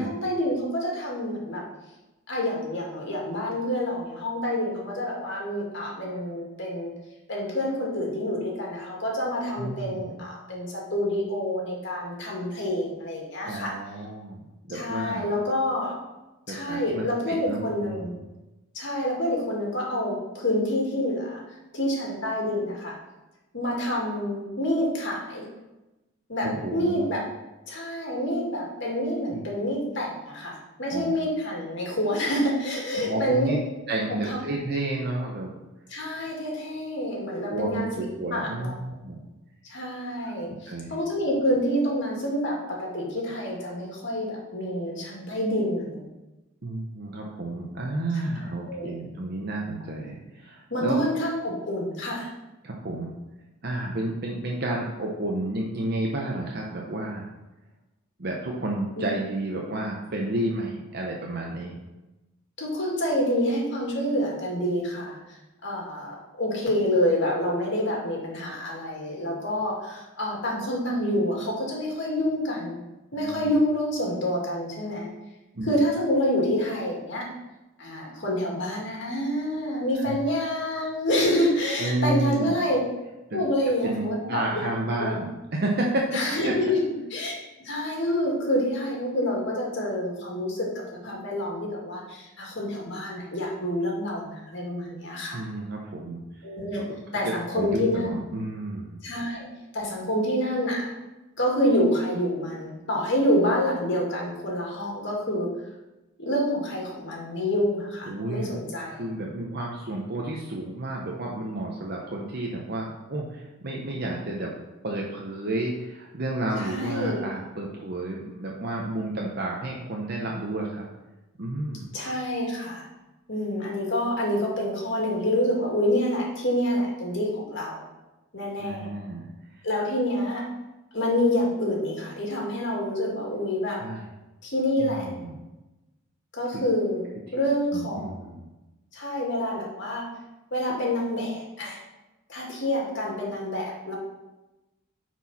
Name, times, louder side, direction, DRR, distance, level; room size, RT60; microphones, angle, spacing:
voice 1, 0.0-1.6 2.3-6.9 7.3-13.7 14.7-16.0 16.5-18.1 18.7-21.4 21.7-22.9 23.5-25.5 26.3-26.5 26.7-27.2 27.7-33.5 33.9-34.0 34.3-34.4 35.9-37.9 38.3-38.7 39.6-46.0 48.3-48.9 50.7-52.3 59.0-59.1 62.6-65.2 65.6-72.8 73.1-75.1 75.7-77.3 77.8-82.8 83.3-84.7 85.0-85.2 86.1-86.8 87.1-87.3 87.6-95.4 96.4-96.8 97.1-98.2 99.0-99.5 99.7-100.9 101.4-105.5 106.2-109.0 116.6-117.2 121.9-122.8 123.3-127.8 128.3-128.9 129.6-130.4 130.9-133.8 134.4-135.1 136.3-137.0 137.3-138.1 138.9-140.0 140.5-141.8 142.3-144.0, left 1 dB, 60° left, -3 dB, 2.3 m, -27 dB
voice 2, 9.6-10.1 13.5-15.3 16.5-18.2 26.4-27.1 29.3-29.5 30.9-31.1 32.9-33.6 33.9-35.6 37.5-39.3 40.2-40.9 46.6-51.0 52.6-53.1 53.6-57.3 58.2-61.8 73.2-73.5 75.5-75.7 79.9-80.2 81.8-82.6 83.3-83.4 83.8-86.5 95.3-96.4 96.8-97.0 97.2-99.0 108.1-108.5 108.9-114.5 114.8-120.9 121.4-121.9 128.6-129.3 133.8-134.1 134.8-135.4 136.5-136.6 137.3-137.4 137.7-138.5, right 1 dB, 50° right, -1 dB, 0.9 m, -31 dB
9.7 x 4.6 x 4.2 m, 1.0 s
head